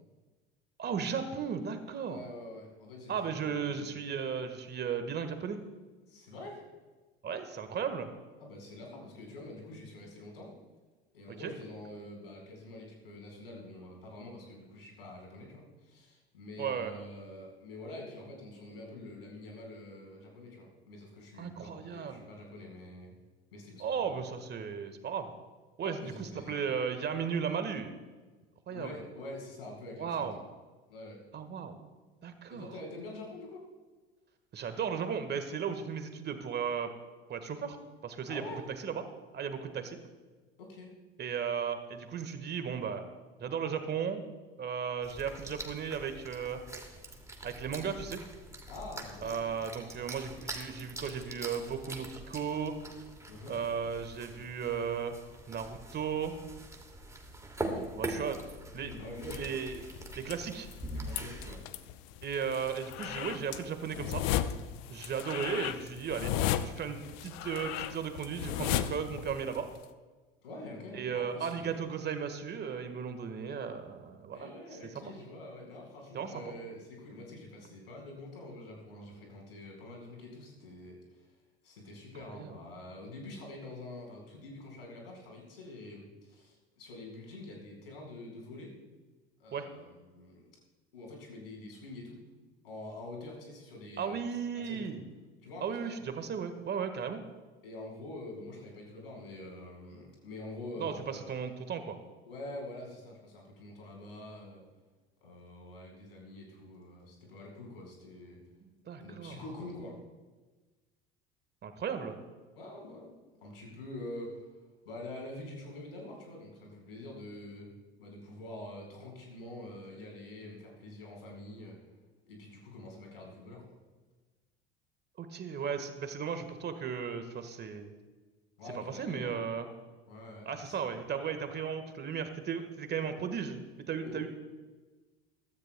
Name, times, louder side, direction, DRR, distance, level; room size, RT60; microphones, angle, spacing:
voice 1, 0.8-2.2 3.1-5.6 7.2-8.1 11.3-11.5 16.6-16.9 21.4-22.3 23.8-25.3 25.8-27.9 28.7-28.9 30.0-30.4 31.3-31.8 32.2-32.7 34.5-36.9 37.3-38.5 38.8-39.0 39.3-40.0 41.2-43.0 43.4-44.2 44.6-46.6 47.4-48.2 49.2-52.8 53.5-55.1 55.5-56.3 57.9-58.4 58.7-58.9 59.3-59.8 60.1-60.7 62.2-64.2 64.9-66.3 66.6-69.7 70.9-75.1 76.1-76.5 82.3-82.6 89.5-89.7 94.0-95.0 95.6-97.2 100.8-102.0 108.6-109.4 111.6-112.2 125.2-127.9 128.7-129.7 130.4-134.3, right 7 dB, 35° right, 8 dB, 1.6 m, -35 dB
voice 2, 2.0-4.0 6.1-6.6 8.4-10.5 11.1-23.1 23.5-24.1 25.8-26.7 28.7-30.3 30.9-31.2 32.5-33.6 38.3-38.6 40.6-40.9 48.7-49.5 53.3-53.6 57.6-57.9 58.8-59.6 60.9-61.6 70.4-72.0 74.3-81.0 81.6-88.7 89.4-90.4 90.9-92.2 92.6-94.2 94.5-95.0 95.4-96.0 97.6-101.4 102.2-104.6 105.2-108.4 109.0-110.0 112.5-114.4 114.8-117.7 118.0-121.7 122.3-123.6 128.6-129.3 130.1-130.9 134.0-134.3, left 1 dB, 75° left, 0 dB, 4.9 m, -46 dB
sound 1, 45.0-61.6, right 2 dB, 10° right, 2.4 m, -43 dB
sound 2, 59.2-69.8, left 11 dB, 55° left, 0.8 m, -36 dB
23.5 x 13.5 x 2.3 m, 1.3 s
figure-of-eight pair, 65°, 30 cm